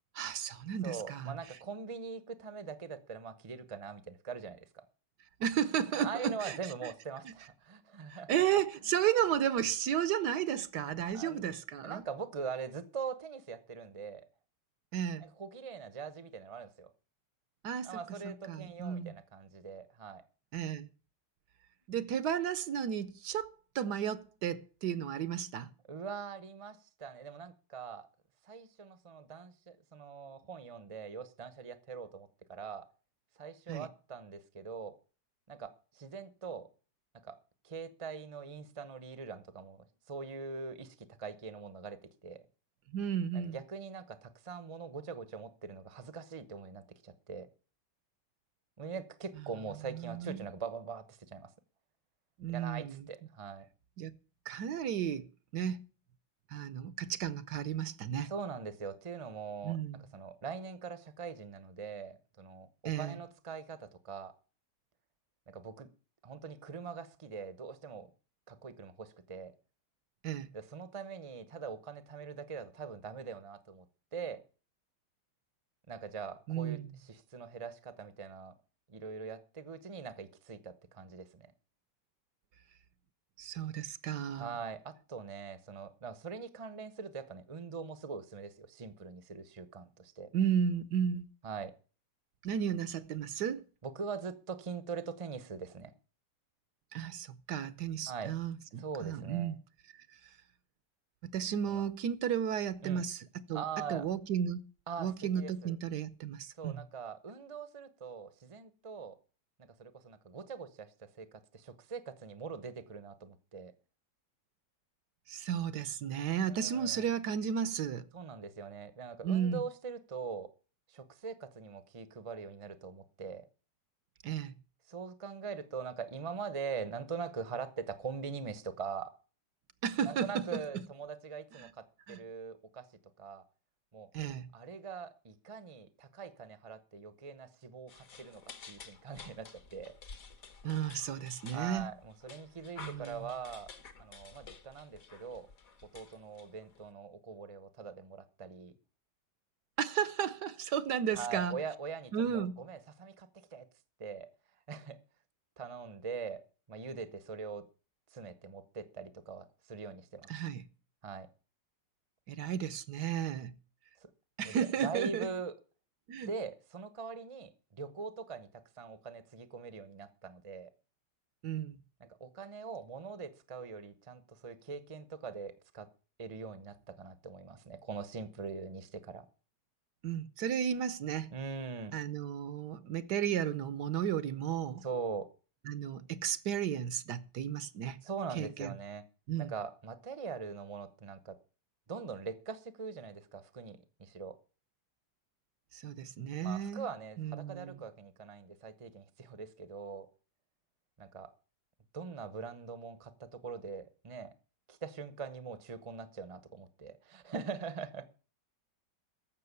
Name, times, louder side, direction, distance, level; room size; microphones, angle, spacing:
voice 1, 0.1-1.3 5.4-6.7 7.2-7.3 8.1-12.0 14.9-15.3 17.6-19.2 20.5-20.9 21.9-25.7 33.7-33.9 42.9-43.6 49.8-50.5 52.4-53.1 54.0-54.1 54.5-55.3 55.5-55.8 56.5-58.3 59.6-60.0 62.8-63.2 70.2-70.5 76.5-76.9 83.4-84.5 90.3-91.2 92.4-93.6 96.9-99.6 101.3-103.6 103.9-104.6 105.0-106.8 115.3-118.1 119.2-119.6 124.2-124.5 129.8-130.6 131.6-131.7 132.1-132.2 134.1-134.5 140.6-141.9 142.8-143.3 149.8-151.6 152.1-152.5 160.3-160.6 162.3-163.5 164.4-165.3 166.1-166.3 171.4-171.8 180.0-181.3 181.9-184.8 185.7-188.0 188.3-188.7 189.3-189.5 195.7-196.9 197.2-197.8, right 9 dB, 70° right, 1.4 m, -33 dB
voice 2, 0.8-4.9 5.9-8.3 11.1-11.5 11.8-14.3 15.2-16.9 17.8-20.2 25.9-28.1 28.4-32.9 33.4-35.0 35.5-36.7 37.2-37.4 37.6-42.4 43.3-47.5 48.8-51.5 52.5-53.7 58.3-64.3 65.5-65.9 66.2-68.1 68.5-69.5 70.5-73.9 74.1-74.4 75.9-78.6 78.9-81.5 84.4-90.3 91.4-91.8 93.8-95.9 98.1-98.3 98.8-99.5 101.7-101.8 102.8-103.0 103.5-104.1 104.9-105.7 106.6-109.2 109.8-113.7 116.5-117.0 118.1-120.5 120.9-123.5 124.9-129.1 130.0-132.9 133.2-133.4 133.9-134.1 134.5-139.9 141.5-143.7 144.0-145.5 145.9-148.7 151.1-153.7 154.0-154.3 154.7-155.0 155.6-156.4 156.7-157.7 158.1-160.3 161.0-161.3 164.0-164.1 164.4-164.6 164.8-165.5 166.2-170.7 172.0-175.9 176.2-179.3 181.3-181.9 184.8-185.3 188.0-189.0 189.4-191.4 191.9-194.4 196.4-200.1 201.0-201.3 201.9-204.3 204.7-208.0, right 5 dB, 25° right, 0.7 m, -42 dB
sound 1, 137.9-146.9, left 5 dB, 50° left, 1.7 m, -52 dB
14.5 x 6.1 x 8.2 m
omnidirectional pair, 1.9 m